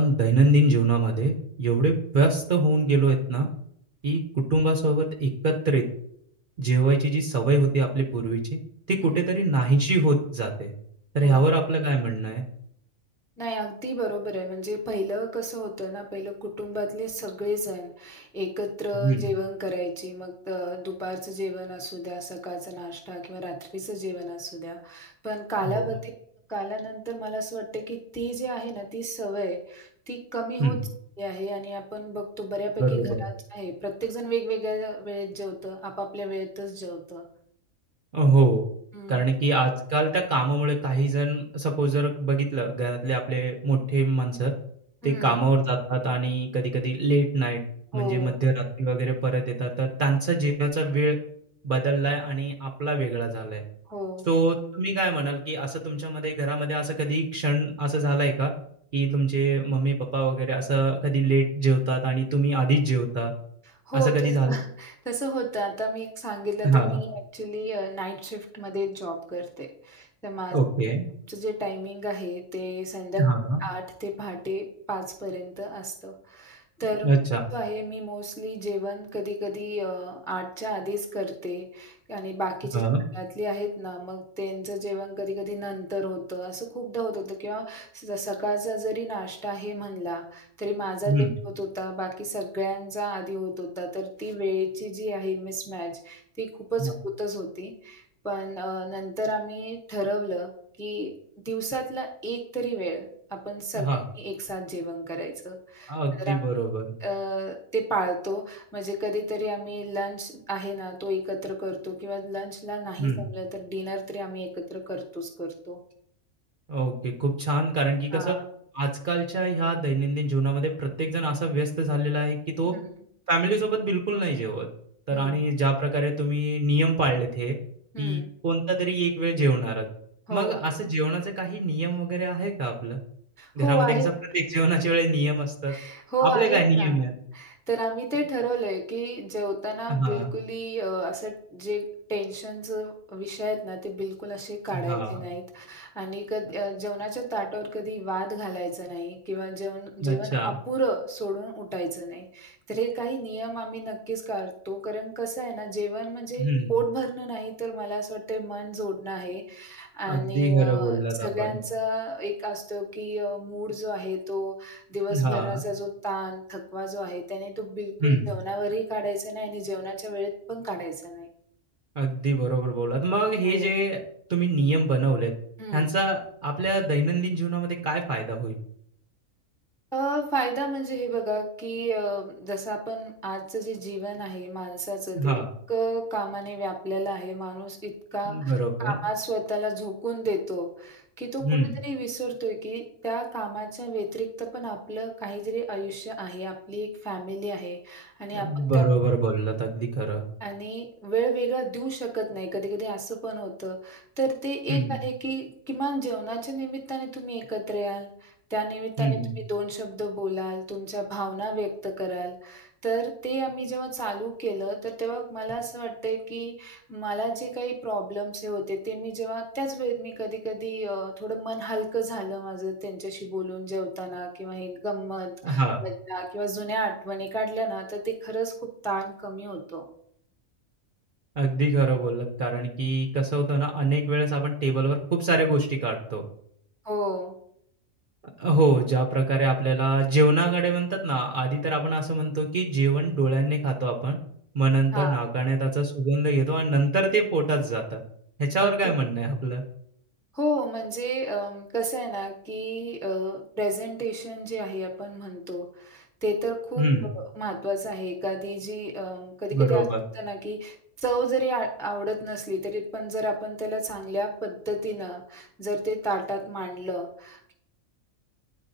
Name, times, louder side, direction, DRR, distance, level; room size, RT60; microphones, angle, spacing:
voice 1, 0.0-3.5 4.0-5.8 6.6-8.4 8.9-10.7 11.1-12.4 18.9-19.3 25.6-25.9 30.6-30.8 32.8-33.2 38.1-38.7 39.1-44.5 45.0-47.6 47.9-51.2 51.6-53.6 54.3-58.5 58.9-63.3 63.9-64.5 66.6-67.0 70.5-71.0 73.2-73.6 77.0-77.4 82.7-83.0 91.1-91.3 96.8-96.9 103.7-104.0 105.9-106.9 113.0-113.2 116.7-118.3 118.7-122.7 123.3-124.7 125.1-127.6 128.0-129.9 130.3-133.0 133.6-133.9 134.3-135.7 136.2-137.1 139.9-140.3 144.7-145.2 150.0-150.5 156.4-156.7 160.1-161.6 165.1-165.6 168.0-168.3 172.0-174.0 174.3-175.3 175.7-178.6 185.1-185.5 188.2-189.0 191.4-191.7 198.3-200.2 204.7-205.0 209.0-209.4 225.4-225.8 231.4-236.2 238.4-244.2 244.5-248.0 248.4-249.6 256.8-257.1 259.5-260.0, right 2 dB, 50° right, 2 dB, 0.6 m, -24 dB
voice 2, 13.4-26.1 26.5-30.8 31.2-37.2 38.9-39.3 45.0-45.4 47.9-48.4 53.9-54.3 63.9-70.6 71.3-73.2 73.6-77.1 77.5-82.8 83.1-100.5 100.8-101.1 101.4-103.9 104.2-106.4 107.0-115.8 118.1-118.4 122.7-122.9 125.1-125.4 127.9-128.3 130.3-130.6 133.4-134.1 135.7-137.0 137.3-171.3 173.5-173.7 175.6-175.9 179.9-185.4 185.7-188.5 188.8-191.5 191.7-198.8 200.4-229.9 236.8-237.3 244.9-245.1 248.6-248.9 250.3-259.8 260.1-267.5, right 1 dB, 5° left, 2 dB, 0.4 m, -31 dB
9.8 x 3.8 x 2.6 m, 0.70 s
omnidirectional pair, 1.4 m